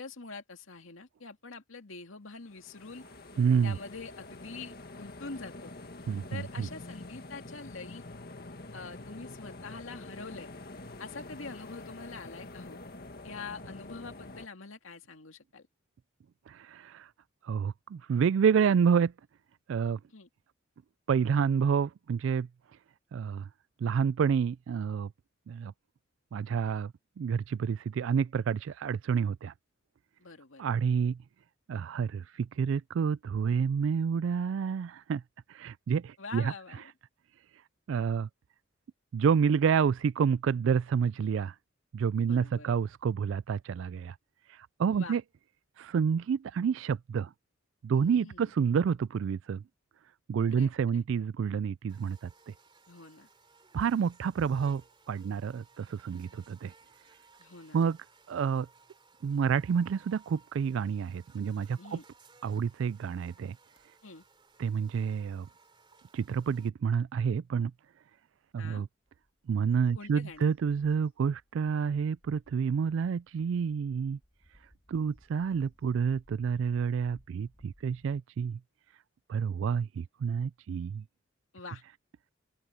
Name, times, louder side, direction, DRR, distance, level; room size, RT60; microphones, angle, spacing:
voice 1, 0.0-3.0 3.6-5.7 6.3-8.0 8.7-10.5 11.0-12.8 13.2-15.7 20.1-20.3 30.2-30.7 36.2-36.9 42.2-42.7 44.9-45.2 47.9-48.5 50.5-51.0 52.9-53.3 57.4-57.8 61.8-62.0 64.0-64.2 68.6-68.8 70.0-70.5 81.5-81.8, left 4 dB, 80° left, 2.2 m, -45 dB
sound 1, 2.5-14.5, left 2 dB, 50° left, 1.9 m, -46 dB
voice 2, 3.4-3.8 6.1-6.7 16.5-17.1 17.5-19.1 19.7-20.0 21.1-22.5 23.1-23.5 23.8-25.1 25.5-25.7 26.3-29.5 30.6-31.2 31.7-35.2 35.5-36.5 37.9-38.3 39.1-41.5 41.9-44.1 44.8-45.2 45.8-47.3 47.8-49.6 50.3-52.2 53.7-54.8 55.1-56.7 57.7-58.0 58.3-58.7 59.2-62.0 62.4-63.6 64.6-65.5 66.1-67.7 68.5-68.9 69.5-74.2 74.9-78.6 79.3-81.0, right 6 dB, 70° right, 0.3 m, -29 dB
Buzz, 51.9-66.7, right 4 dB, 25° right, 2.9 m, -61 dB
sound 2, 63.7-63.8 64.4-64.6 64.9-66.4 67.0-67.1 68.9-78.2, equal, 25° left, 2.4 m, -65 dB
open air
head